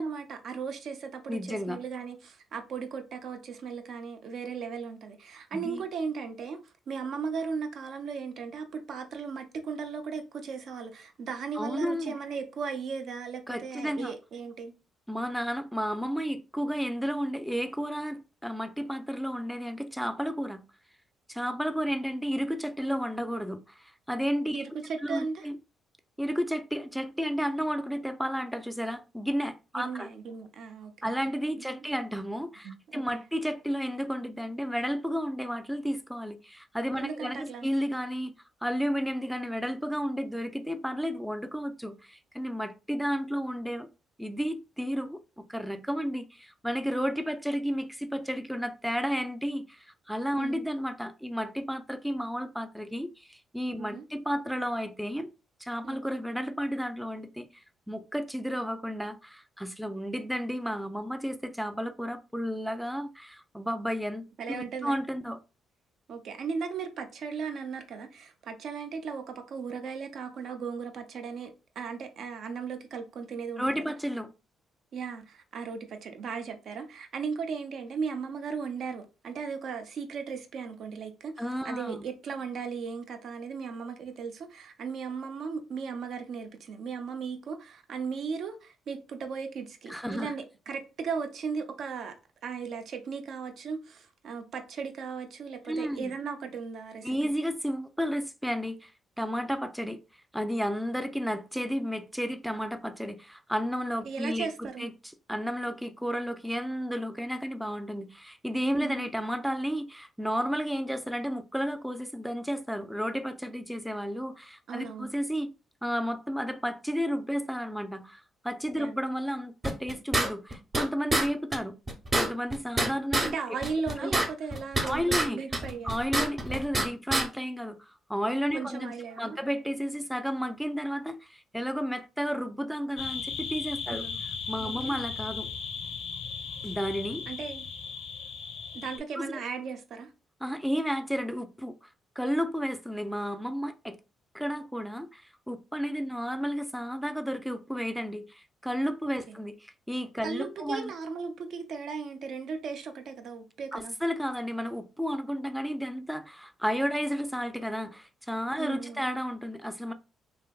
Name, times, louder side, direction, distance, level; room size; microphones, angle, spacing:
voice 1, 0.0-14.7 24.5-25.5 29.7-31.1 31.8-31.9 32.6-33.2 37.0-37.7 50.4-50.6 53.8-54.0 55.8-56.0 64.4-65.0 66.1-71.5 71.8-73.8 74.9-92.1 92.4-97.2 104.0-104.9 108.8-109.1 114.7-115.1 118.7-119.0 123.2-126.0 128.5-129.4 133.9-134.2 134.6-135.0 137.3-137.6 138.7-140.1 149.3-149.4 150.2-153.9 158.6-159.0, right 5 dB, 65° right, 0.6 m, -37 dB
voice 2, 1.3-1.8 5.5-5.8 11.5-12.2 13.5-14.1 15.1-20.6 21.3-24.7 25.0-25.6 26.2-30.1 31.0-38.3 38.6-43.9 44.2-55.3 55.6-65.4 73.6-74.3 81.4-82.0 89.9-90.3 95.7-96.1 97.0-98.9 99.2-100.0 100.3-104.9 105.3-115.5 115.8-121.7 122.2-123.3 124.0-124.1 124.8-125.4 125.8-134.1 134.5-135.5 136.6-137.2 139.2-139.4 140.4-141.9 142.2-144.0 144.3-150.9 153.7-159.9, equal, ahead, 0.4 m, -32 dB
sound 1, 119.6-120.8 121.1-121.3 121.5-121.6 121.9-123.3 123.6-125.3 125.5-126.9 127.1-127.2, right 1 dB, 30° right, 0.9 m, -26 dB
sound 2, 133.0-139.0, left 6 dB, 80° left, 0.7 m, -37 dB
3.3 x 2.6 x 2.3 m
cardioid pair, 90°, 0 cm